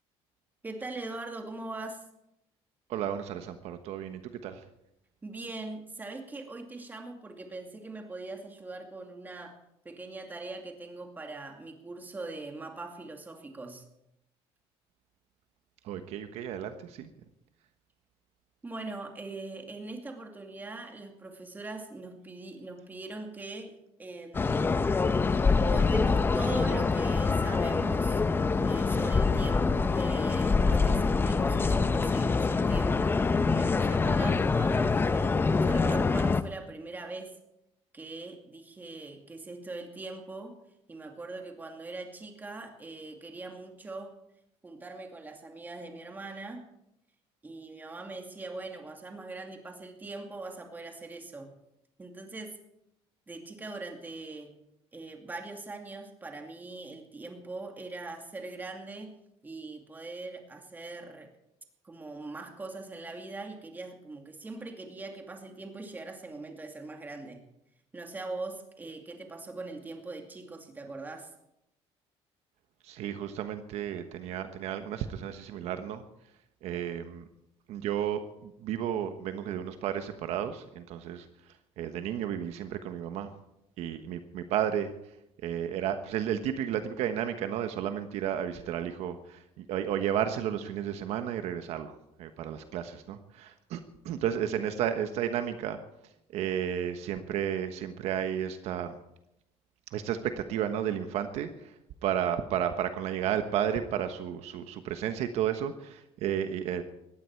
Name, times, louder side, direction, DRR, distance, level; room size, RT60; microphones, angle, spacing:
voice 1, 0.6-2.0 5.2-9.6 9.8-13.8 18.6-24.7 25.7-28.2 28.6-37.3 37.9-40.6 40.9-44.2 44.6-46.7 47.4-51.5 52.0-52.6 53.3-54.5 54.9-59.1 59.4-61.3 61.8-67.4 67.9-71.3, right 3 dB, 15° right, 3 dB, 2.4 m, -41 dB
voice 2, 2.9-4.6 15.8-17.1 72.8-76.0 76.6-77.3 77.7-81.3 81.8-83.3 83.8-84.9 85.4-95.8 96.3-99.0 99.9-101.7 102.0-106.8, right 9 dB, 70° right, 8 dB, 1.3 m, -32 dB
sound 1, 24.3-36.4, left 4 dB, 20° left, 0.8 m, -25 dB
19.5 x 15.0 x 4.7 m, 0.84 s
cardioid pair, 135°, 11 cm